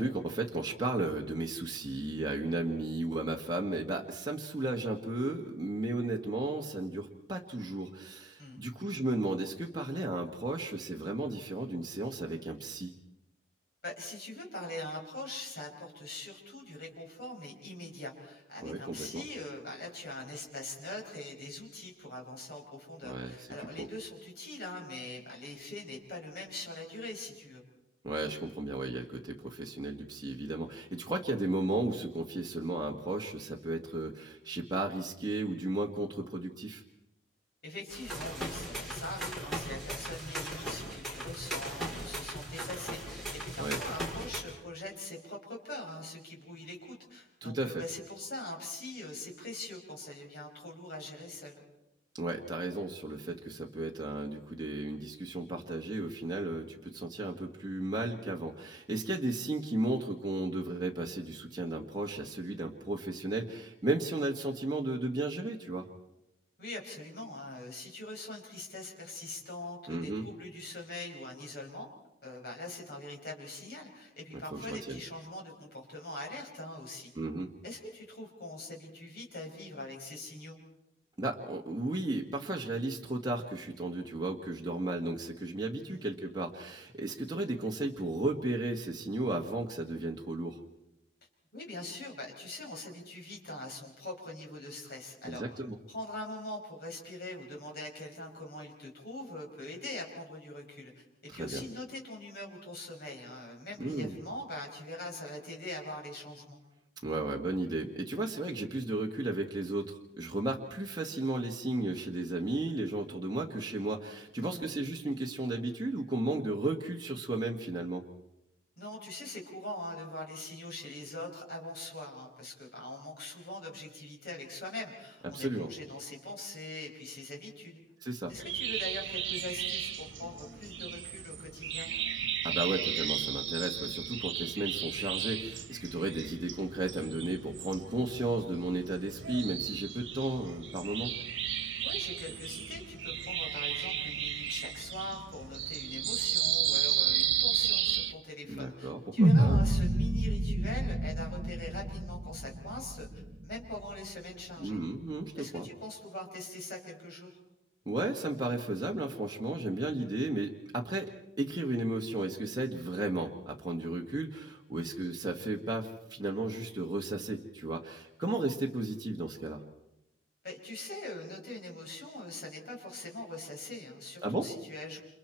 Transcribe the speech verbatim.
Vu qu'en fait, quand je parle, de mes soucis à une amie ou à ma femme et bah, ça me soulage un peu, mais honnêtement, ça ne dure pas toujours. Mmh. Du coup, je me demande, est-ce que parler à un proche, c'est vraiment différent d'une séance avec un psy? Bah, si tu veux parler à un proche, ça apporte surtout du réconfort, mais immédiat. Avec Ouais, un complètement. psy, euh, bah, là, tu as un espace neutre et des outils pour avancer en profondeur. Ouais, c'est Alors, plus les pro. deux sont utiles, hein, mais bah, l'effet n'est pas le même sur la durée, si tu veux. Ouais, je comprends bien, ouais, il y a le côté professionnel du psy, évidemment. Et tu crois qu'il y a des moments où se confier seulement à un proche, ça peut être, heu, je sais pas, risqué ou du moins contre-productif? Effectivement, oui, ça, ça arrive, hein, si la personne minimise ce que tu ressens ou se sent dépassée. Et puis Ouais, parfois, un proche projette ses propres peurs, hein, ce qui brouille l'écoute. tout Donc, à euh, bah, fait. c'est pour ça, un psy, euh, c'est précieux quand ça devient trop lourd à gérer seul. Ouais, tu as raison sur le fait que ça peut être un du coup des une discussion partagée. Au final, heu, tu peux te sentir un peu plus mal qu'avant. Est-ce qu'il y a des signes qui montrent qu'on devrait passer du soutien d'un proche à celui d'un professionnel, même si on a le sentiment de de bien gérer, tu vois? Oui, absolument, hein, heu, si tu ressens une tristesse persistante, des Mmh. troubles du sommeil ou un isolement, heu, bah, là, c'est un véritable signal. Et puis Il faut que je parfois des petits retienne. changements de comportement alertent, hein, aussi. Mmh. Est-ce que tu trouves qu'on s'habitue vite à vivre avec ces signaux? Bah, on oui, parfois je réalise trop tard que je suis tendu, tu vois? Ou que je dors mal, donc c'est que je m'y habitue quelque part. Est-ce que tu aurais des conseils pour repérer ces signaux avant que ça devienne trop lourd? Oui, bien sûr, bah, tu sais, on s'habitue vite, hein, à son propre niveau de stress. Alors, Exactement. prendre un moment pour respirer ou demander à quelqu'un comment il te trouve euh, peut aider à prendre du recul. Et puis Très bien. aussi, noter ton humeur ou ton sommeil, hein, même Mmh. brièvement, bah, tu verras, ça va t'aider à voir les changements. Ouais, ouais, bonne idée. Et tu vois, c'est vrai que j'ai plus de recul avec les autres. Je remarque plus facilement les signes chez des amis, les gens autour de moi, que chez moi. Tu penses que c'est juste une question d'habitude ou qu'on manque de recul sur soi-même finalement? Non, tu sais, c'est courant, hein, de voir les signaux chez les autres avant soi, hein, parce que bah, on manque souvent d'objectivité avec soi-même. On est Absolument, plongé dans ses pensées et puis ses habitudes. c'est ça. Est-ce que tu veux d'ailleurs quelques astuces pour prendre plus de recul au quotidien? Ah bah ouais, totalement, ça m'intéresse, ouais, surtout quand les semaines sont chargées. Est-ce que tu aurais des idées concrètes à me donner pour prendre conscience de mon état d'esprit, même si j'ai peu de temps euh, par moment? Oui, j'ai quelques idées. Tu peux prendre par exemple une minute chaque soir pour noter une émotion ou alors euh, une tension sur ton téléphone. D'accord, Tu pourquoi verras, pas. hein, ce mini rituel aide à repérer rapidement quand ça coince, même pendant les semaines chargées. Mhm, mhm, je te Est-ce que crois. tu penses pouvoir tester ça quelques jours? Ouais, ça me paraît faisable, hein, franchement, j'aime bien l'idée, mais après, écrire une émotion, est-ce que ça aide vraiment à prendre du recul ou est-ce que ça fait pas finalement juste ressasser, tu vois? Comment rester positif dans ce cas-là? Beh, tu sais, heu, noter une émotion, heu, ça n'est pas forcément ressasser, hein, Ah surtout si bon? tu ajoutes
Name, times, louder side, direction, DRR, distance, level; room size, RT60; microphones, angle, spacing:
voice 1, 0.0-12.9 18.6-19.2 23.0-23.5 28.0-36.8 43.6-43.8 47.4-47.8 52.1-65.9 69.9-70.3 74.3-75.0 77.1-77.5 81.2-90.6 95.2-95.8 101.3-101.6 103.8-104.2 107.0-118.0 125.2-125.7 128.0-128.3 132.4-141.1 148.5-149.6 154.6-155.7 157.9-161.1 161.4-169.6 174.2-174.5, right 2 dB, 20° right, -1 dB, 1.5 m, -34 dB
voice 2, 13.8-27.6 37.6-51.6 66.6-71.9 72.2-77.1 77.6-80.6 85.9-86.0 91.5-95.4 95.9-101.0 101.3-106.6 114.4-114.6 118.8-127.8 128.3-131.9 135.9-136.0 141.8-154.8 155.4-157.4 164.8-164.9 170.4-175.0, left 2 dB, 55° left, 1 dB, 5.6 m, -43 dB
sound 1, 37.9-44.4, equal, ahead, 5.3 m, -38 dB
sound 2, 128.3-148.1, right 11 dB, 85° right, 1.2 m, -34 dB
sound 3, 149.2-153.5, right 1 dB, 40° right, 0.9 m, -28 dB
28.5 x 28.5 x 4.5 m, 0.87 s
head